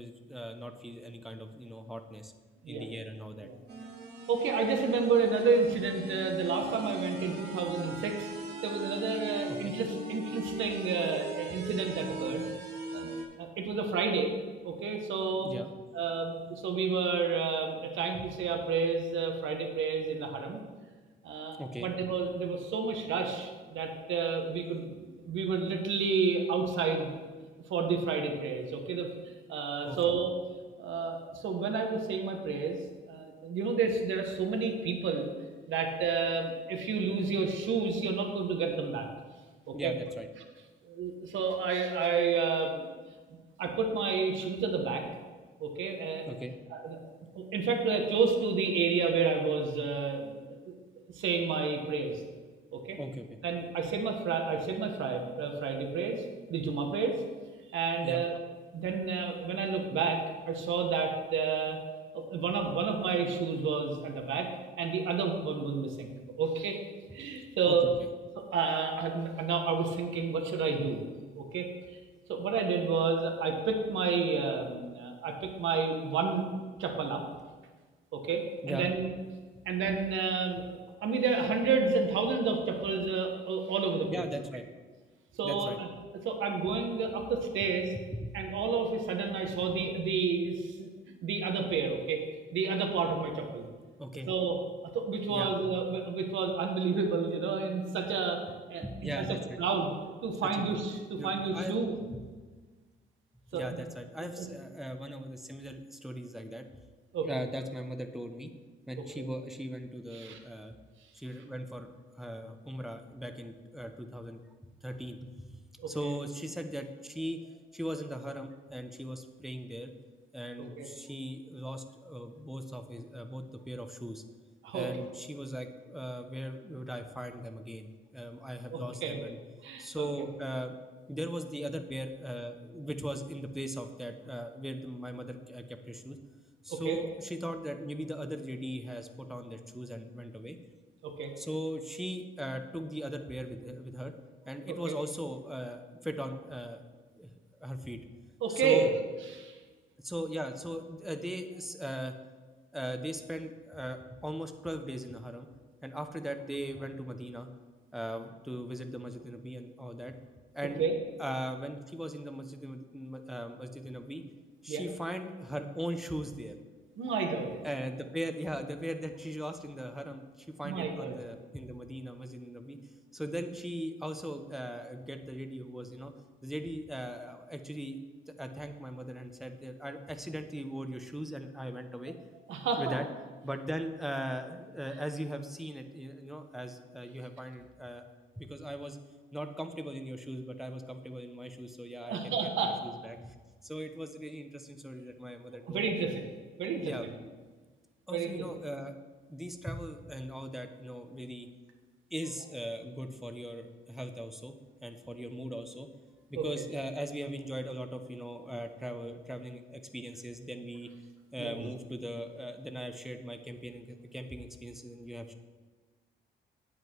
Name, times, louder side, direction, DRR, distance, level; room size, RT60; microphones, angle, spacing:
voice 1, 0.0-2.3 2.7-3.5 9.5-9.7 15.4-15.7 21.6-21.9 29.8-30.1 39.7-40.3 46.3-46.5 53.0-53.4 58.0-58.2 67.7-68.1 78.6-78.9 84.1-84.7 85.4-85.8 88.1-88.4 94.0-94.3 95.3-95.5 98.8-99.6 100.6-100.7 101.2-101.8 102.1-102.2 103.5-106.6 107.2-108.5 108.9-110.8 111.1-111.9 112.2-114.4 114.8-115.5 115.9-117.4 117.7-119.9 120.3-124.2 124.7-129.4 129.8-130.8 131.1-136.2 136.6-140.6 141.4-144.1 144.5-146.8 147.2-147.3 147.6-148.0 148.5-148.9 150.0-152.1 152.7-155.5 155.8-157.5 157.9-160.2 160.5-160.8 161.2-164.2 164.6-166.6 167.6-172.8 173.1-176.1 176.4-178.0 178.4-182.1 182.8-183.1 183.4-188.1 188.4-189.0 189.3-193.3 193.6-196.0 196.8-197.0 198.1-199.0 199.3-201.5 202.1-204.5 204.8-205.9 206.3-210.9 211.3-215.3, equal, ahead, 6 dB, 1.0 m, -39 dB
sound 1, 3.7-13.2, right 2 dB, 55° right, 2.3 m, -40 dB
voice 2, 4.3-8.3 8.6-12.4 12.9-13.1 13.4-14.3 14.6-15.5 15.9-20.6 21.2-27.3 27.7-30.3 30.8-32.8 33.1-35.3 35.7-39.1 39.7-39.9 40.8-42.9 43.6-45.0 45.6-46.2 46.7-47.0 47.3-50.6 51.1-52.2 52.7-53.0 53.4-57.2 57.7-58.3 58.7-61.8 62.1-64.5 64.8-66.8 67.1-67.9 68.5-71.0 71.4-72.0 72.3-76.4 76.8-77.2 78.1-79.1 79.6-84.3 85.4-85.9 86.2-87.9 88.3-90.9 91.2-92.2 92.5-93.7 94.3-94.6 94.9-98.4 98.7-99.9 100.2-101.9 103.5-103.8 104.4-104.5 107.1-107.3 109.2-109.3 110.1-110.4 115.8-116.1 120.8-120.9 124.6-124.9 128.7-129.2 129.6-130.3 136.7-137.0 141.0-141.3 148.4-148.9 149.4-149.5 160.8-160.9 164.7-164.8 167.0-167.5 170.6-171.1 182.5-183.0 192.0-192.7 195.7-196.2 196.6-197.1 198.1-198.3 206.4-206.5 211.4-211.7, right 5 dB, 75° right, 4 dB, 1.5 m, -31 dB
9.0 x 8.2 x 4.7 m, 1.4 s
cardioid pair, 90°, 20 cm